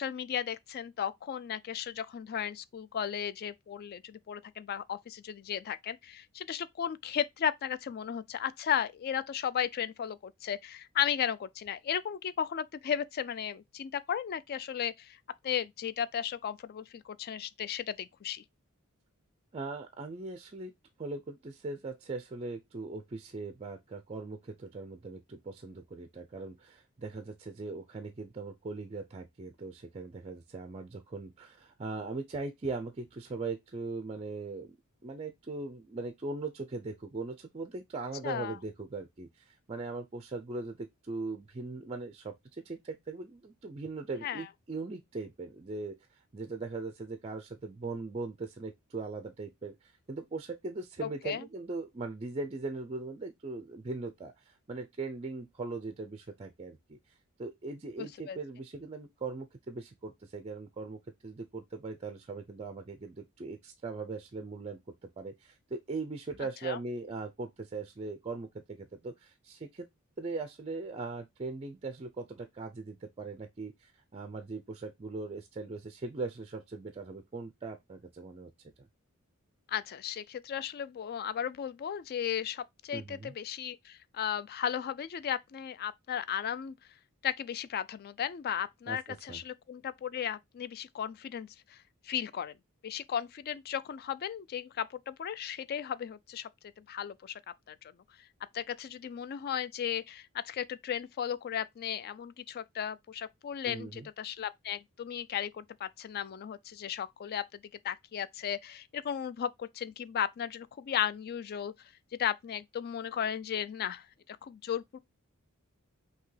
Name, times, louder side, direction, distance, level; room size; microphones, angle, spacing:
voice 1, 0.0-15.2 15.4-18.4 38.2-38.6 44.2-44.5 51.2-51.4 58.0-58.4 66.6-66.8 79.7-86.7 87.2-92.6 92.8-96.5 96.8-97.4 97.7-97.9 98.5-111.7 112.2-115.0, left 9 dB, 45° left, 0.3 m, -35 dB
voice 2, 19.5-20.7 21.0-34.8 35.0-69.9 70.2-78.5 82.9-83.3 88.9-89.4 103.6-104.1, right 3 dB, 30° right, 0.4 m, -40 dB
5.7 x 2.8 x 3.2 m
head